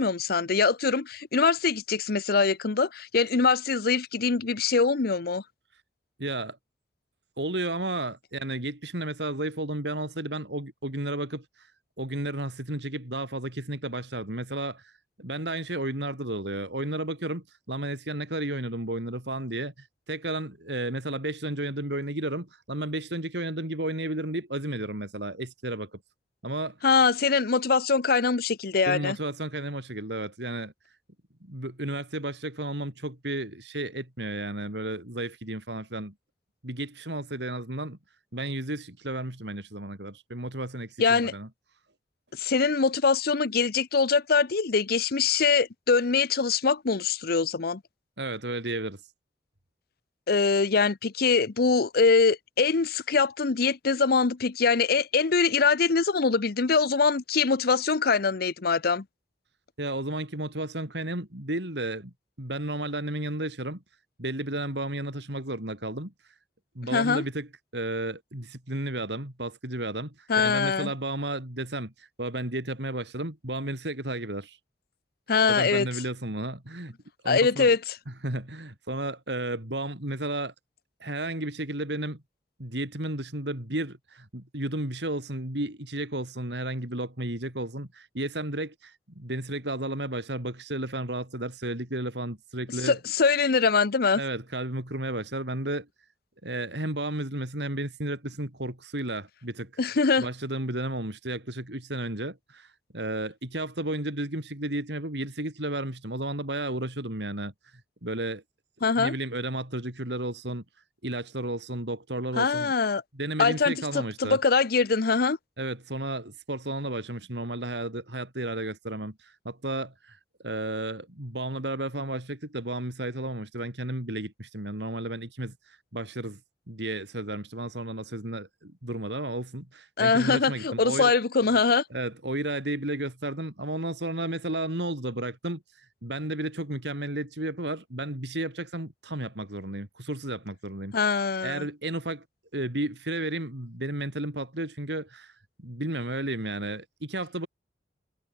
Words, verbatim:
mu sende? Ya atıyorum üniversiteye gideceksin mesela yakında. Yani üniversiteye zayıf gideyim gibi bir şey olmuyor mu? Ya oluyor ama yani geçmişimde mesela zayıf olduğum bir an olsaydı ben o, o günlere bakıp o günlerin hasretini çekip daha fazla kesinlikle başlardım. Mesela ben de aynı şey oyunlarda da oluyor. Oyunlara bakıyorum. Lan ben eskiden ne kadar iyi oynadım bu oyunları falan diye. Tekrardan e, mesela beş yıl önce oynadığım bir oyuna giriyorum. Lan ben beş yıl önceki oynadığım gibi oynayabilirim deyip azim ediyorum mesela eskilere bakıp. Ama Ha, senin motivasyon kaynağın bu şekilde benim yani. motivasyon kaynağım o şekilde, evet. Yani b- üniversiteye başlayacak falan olmam çok bir şey etmiyor yani. Böyle zayıf gideyim falan filan. Bir geçmişim olsaydı en azından ben yüzde yüz kilo vermiştim bence şu zamana kadar. Bir motivasyon eksikliğim var Yani yani. senin motivasyonu gelecekte olacaklar değil de geçmişe dönmeye çalışmak mı oluşturuyor o zaman? Evet, öyle diyebiliriz. Ee, Yani peki bu e, en sık yaptığın diyet ne zamandı peki? Yani en, en böyle iradeli ne zaman olabildin ve o zamanki motivasyon kaynağın neydi madem? Ya o zamanki motivasyon kaynağım değil de ben normalde annemin yanında yaşarım. Belli bir dönem babamın yanına taşımak zorunda kaldım. Hı Babam da hı. bir tık e, disiplinli bir adam, baskıcı bir adam. Yani ben Ha. mesela babama desem, baba ben diyet yapmaya başladım. Babam beni sürekli takip eder. Ha, Zaten sen de evet. biliyorsun bunu. Ha, Ondan evet, sonra evet. sonra e, babam mesela herhangi bir şekilde benim diyetimin dışında bir yudum bir şey olsun, bir içecek olsun, herhangi bir lokma yiyecek olsun. Yesem direkt beni sürekli azarlamaya başlar. Bakışlarıyla falan rahatsız eder. Söyledikleriyle falan Sö- sürekli, söylenir hemen değil mi? evet, kalbimi kırmaya başlar. Ben de e, hem babam üzülmesin hem beni sinir etmesinin korkusuyla bir tık başladığım bir dönem olmuştu. Yaklaşık üç sene önce. Ee, iki hafta boyunca düzgün bir şekilde diyetimi yapıp yedi sekiz kilo vermiştim. O zaman da bayağı uğraşıyordum yani. Böyle Hı ne hı. bileyim ödem attırıcı kürler olsun, ilaçlar olsun, doktorlar olsun. Ha, Denemediğim şey alternatif tıp, tıpa kalmamıştı. kadar girdin. Hı hı. Evet, sonra spor salonuna başlamıştım. Normalde hayatta, hayatta irade gösteremem. Hatta e, babamla beraber falan başlayacaktık da babam müsait olamamıştı. Ben kendim bile gitmiştim yani. Normalde ben ikimiz başlarız diye söz vermişti. Bana sonradan da sözünde durmadı ama olsun. Ben kendi başıma gittim. O, Orası ayrı bir konu. Hı hı. evet, o iradeyi bile gösterdim ama ondan sonra mesela ne oldu da bıraktım. Bende bir de çok mükemmeliyetçi bir yapı var. Ben bir şey yapacaksam tam yapmak zorundayım. Kusursuz yapmak zorundayım. Ha. Eğer en ufak e, bir fire vereyim benim mentalim patlıyor çünkü bilmiyorum öyleyim yani. İki hafta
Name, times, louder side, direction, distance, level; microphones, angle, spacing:
voice 1, 0.0-5.4 26.8-29.2 41.0-41.3 42.4-47.8 50.3-59.0 66.9-67.2 70.3-70.9 75.3-75.9 77.3-77.8 92.8-94.2 99.8-100.3 108.8-109.1 112.4-113.0 113.4-115.4 130.0-131.8 140.9-141.6, left 4 dB, 60° left, 0.7 m, -23 dB
voice 2, 6.2-6.6 7.4-11.7 12.0-14.9 15.2-26.0 26.4-26.8 28.9-30.7 31.4-36.1 36.6-38.0 38.3-41.5 48.2-49.0 59.8-63.8 64.2-66.1 66.7-74.6 75.5-76.9 77.2-77.7 78.1-80.5 81.0-82.2 82.6-93.0 94.1-95.9 96.4-99.8 100.2-107.5 108.0-108.4 109.0-110.6 111.0-112.7 113.1-114.4 115.6-120.2 120.4-126.4 126.7-131.1 131.9-140.9 141.4-142.2 142.5-145.3 145.6-147.5, right 1 dB, 75° right, 5.0 m, -33 dB
head